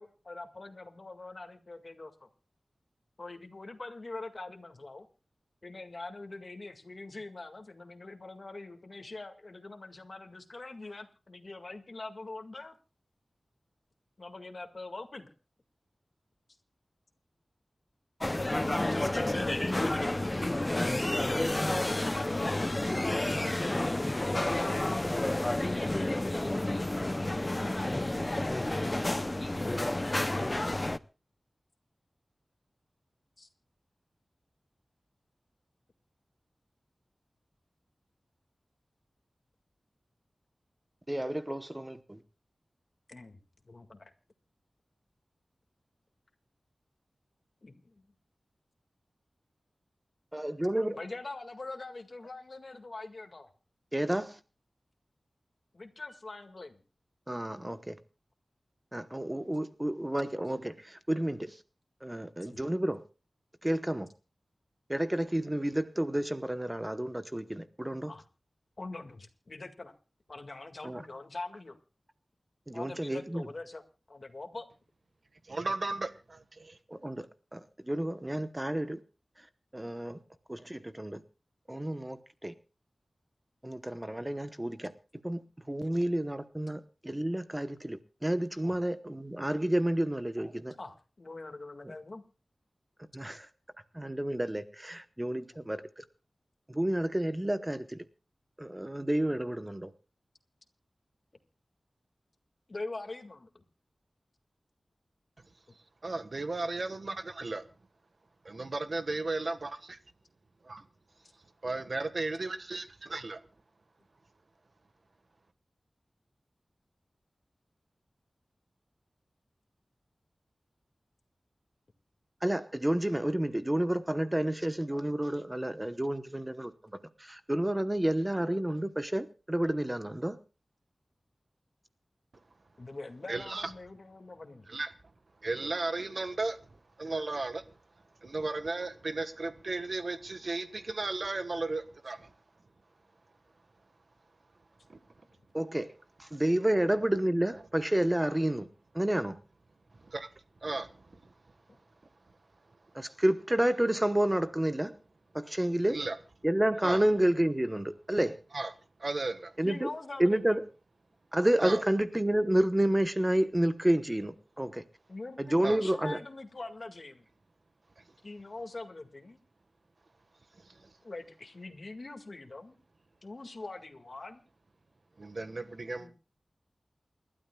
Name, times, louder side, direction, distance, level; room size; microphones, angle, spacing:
voice 1, 0.0-2.3 3.2-5.1 5.6-12.8 14.2-15.3 18.4-19.8 21.7-25.1 33.4-33.5 43.1-43.4 43.6-44.1 47.6-48.1 50.9-53.5 55.7-56.8 62.4-62.6 68.1-68.2 68.8-69.9 70.3-71.8 72.7-73.8 74.1-74.7 88.6-88.8 90.8-92.2 102.7-103.6 132.8-134.7 151.7-151.8 159.6-160.4 165.1-167.2 168.2-169.4 171.0-172.8 173.2-174.4 176.0-176.1, left 2 dB, 55° left, 1.9 m, -43 dB
sound 1, 18.2-31.0, left 1 dB, 25° left, 0.6 m, -30 dB
voice 2, 41.1-42.2 50.3-51.0 53.9-54.4 57.3-58.0 58.9-61.6 62.0-63.0 63.6-64.1 64.9-68.1 70.8-71.1 72.7-73.5 76.9-79.0 79.4-79.5 79.7-80.2 80.5-81.2 81.7-82.5 83.6-84.9 85.2-90.8 91.8-91.9 93.1-93.5 93.9-96.0 96.7-98.0 98.6-99.9 122.4-130.4 145.5-145.9 146.2-148.7 148.9-149.4 152.9-155.0 155.3-156.0 156.4-158.4 159.6-159.9 160.2-160.7 161.3-164.8 165.4-166.2, right 1 dB, 15° right, 1.0 m, -30 dB
voice 3, 75.5-76.8 106.0-107.6 108.4-110.0 110.7-110.8 111.6-113.4 133.3-133.7 134.7-134.9 135.4-137.7 138.2-142.3 144.9-145.0 150.0-150.3 150.6-151.3 155.9-156.1 156.8-157.0 158.5-158.7 159.0-159.5 161.6-161.8 165.6-165.8 168.0-168.1 170.6-170.9 175.2-176.1, right 3 dB, 60° right, 1.4 m, -35 dB
29.0 x 12.5 x 2.3 m
wide cardioid pair, 75°, 0 cm